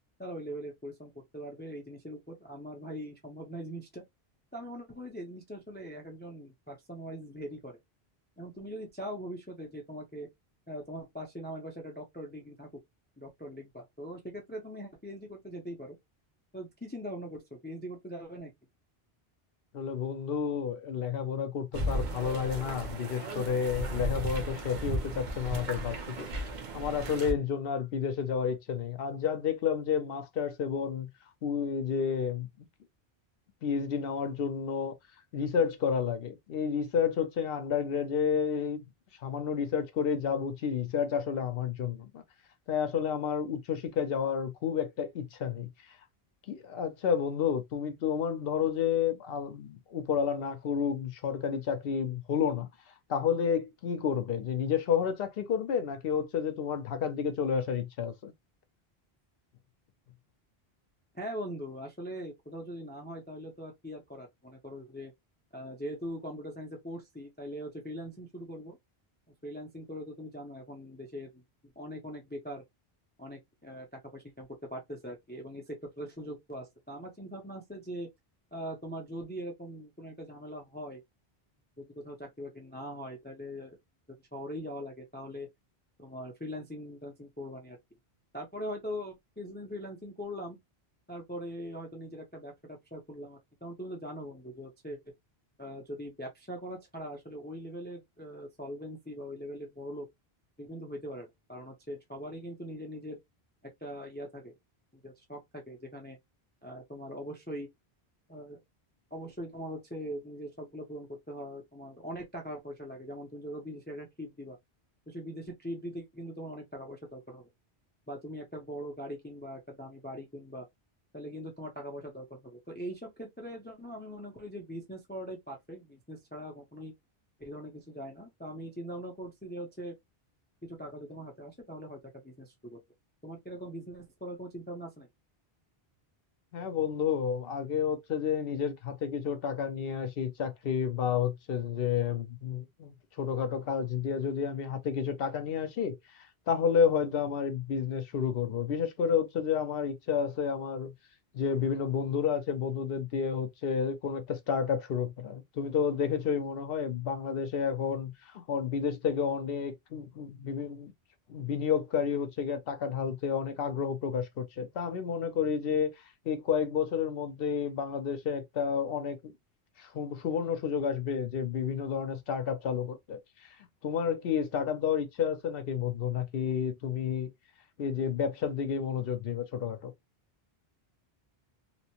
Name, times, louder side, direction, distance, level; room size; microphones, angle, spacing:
voice 1, 0.2-4.0 4.5-7.8 8.4-10.3 10.7-12.7 13.2-16.0 16.5-18.5 61.1-65.1 65.5-68.8 69.4-71.4 71.8-72.6 73.2-73.9 74.1-78.1 78.5-81.0 81.8-83.8 84.3-85.5 86.0-87.8 88.3-90.6 91.1-95.0 95.6-100.1 100.6-103.2 103.8-104.5 105.0-106.2 106.6-107.7 108.3-108.6 109.1-114.6 115.1-117.4 118.1-120.6 121.1-126.9 127.4-129.9 130.6-132.8 133.2-135.1, equal, 15° left, 0.5 m, -41 dB
voice 2, 19.7-26.3 26.7-31.1 31.4-32.5 33.6-34.9 35.3-38.9 39.2-42.2 42.7-45.7 46.5-58.3 136.5-150.9 151.3-160.9 161.3-169.3 169.8-173.5 173.8-177.3 177.8-179.9, left 7 dB, 65° left, 0.8 m, -30 dB
sound 1, 21.7-27.3, right 1 dB, 50° right, 0.8 m, -35 dB
3.0 x 2.1 x 2.8 m
omnidirectional pair, 1.1 m